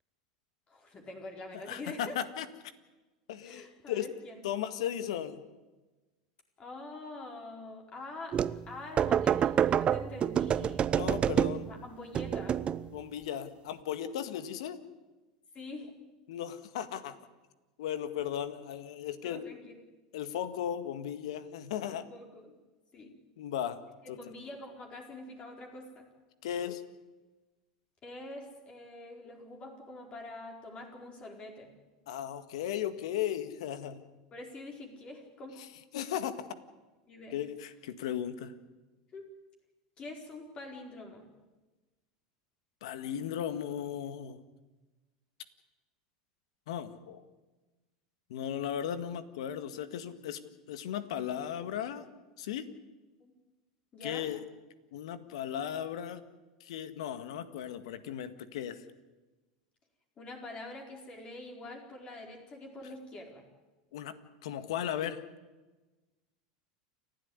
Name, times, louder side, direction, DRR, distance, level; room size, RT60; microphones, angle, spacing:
voice 1, 0.7-2.1 3.4-4.4 6.6-8.4 8.7-10.8 11.7-12.6 15.5-15.9 19.2-19.7 21.9-22.6 22.9-23.1 24.0-26.1 28.0-31.7 34.3-35.6 37.1-37.3 39.1-39.3 40.0-41.2 53.2-53.3 53.9-54.3 60.2-63.4, left 2 dB, 35° left, 2 dB, 4.6 m, -45 dB
voice 2, 1.7-2.5 3.3-4.1 4.4-5.4 10.9-11.7 12.9-14.8 16.3-17.2 17.8-19.5 20.1-22.1 23.4-23.8 24.1-24.2 26.4-26.8 32.1-34.0 35.9-36.6 37.3-38.5 42.8-44.4 46.7-47.2 48.3-50.4 50.7-52.1 52.4-52.7 54.0-54.4 54.9-56.2 56.6-58.8 63.9-64.1 64.4-65.2, left 10 dB, 75° left, 12 dB, 1.8 m, -36 dB
sound 1, 8.3-8.6 9.0-11.7 12.1-12.9, right 9 dB, 35° right, 0.8 m, -28 dB
29.5 x 12.5 x 9.8 m, 1.2 s
hypercardioid pair, 95°, 3 cm